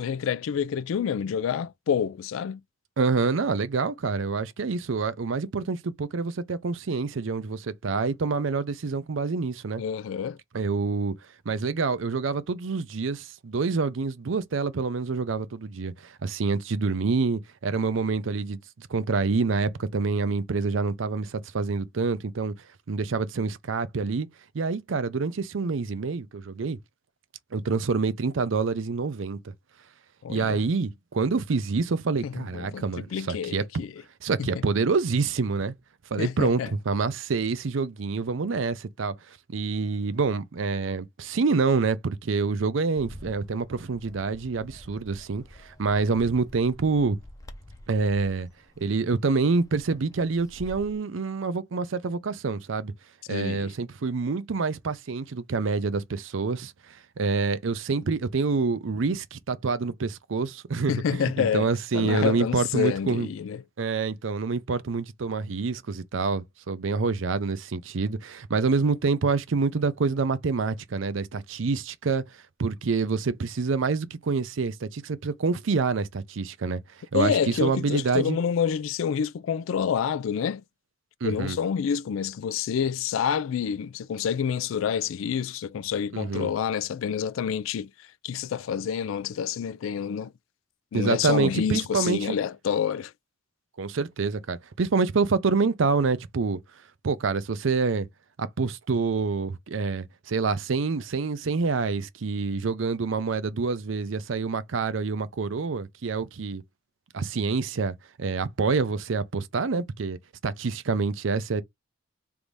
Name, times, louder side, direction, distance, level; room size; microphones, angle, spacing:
voice 1, 0.0-2.6 9.8-10.4 30.2-30.6 32.2-33.9 34.4-34.5 36.2-36.7 53.3-53.7 60.9-63.6 77.1-80.6 81.2-87.9 88.2-90.3 90.9-93.1, left 7 dB, 85° left, 0.3 m, -28 dB
voice 2, 3.0-9.8 10.5-11.2 11.5-22.5 22.9-24.3 24.5-26.8 27.5-29.5 30.3-33.6 34.2-35.7 36.1-47.2 47.9-48.5 48.8-52.9 53.3-63.3 63.8-72.2 72.6-76.8 77.1-78.4 81.2-81.6 86.1-86.5 90.9-92.3 93.8-96.6 97.0-98.1 98.4-106.6 107.1-110.2 110.4-111.6, right 4 dB, 75° right, 0.5 m, -27 dB
Bird, 43.0-51.0, left 1 dB, 15° left, 0.6 m, -47 dB
3.5 x 2.6 x 4.6 m
head